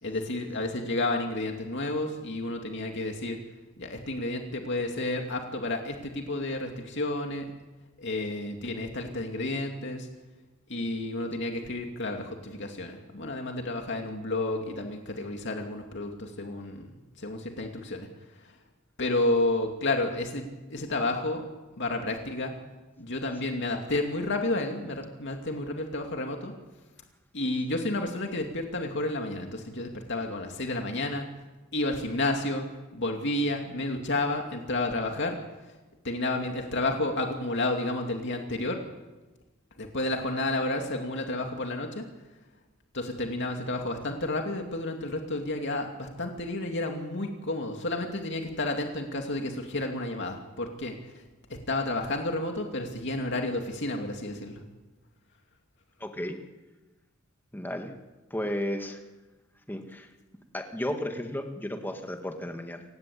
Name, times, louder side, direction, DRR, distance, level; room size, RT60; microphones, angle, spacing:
voice 1, 0.0-3.4 3.8-7.5 8.0-10.1 10.7-18.1 19.0-21.4 21.8-22.5 23.0-26.5 27.3-31.3 31.7-32.6 32.9-35.4 36.0-38.8 39.8-42.0 42.9-50.9 51.5-54.6, left 2 dB, 60° left, 2 dB, 2.6 m, -31 dB
voice 2, 56.0-56.4 57.5-57.9 58.3-59.0 59.7-60.1 60.5-62.8, left 1 dB, 10° left, 4 dB, 2.1 m, -33 dB
29.0 x 16.5 x 8.6 m, 1.2 s
head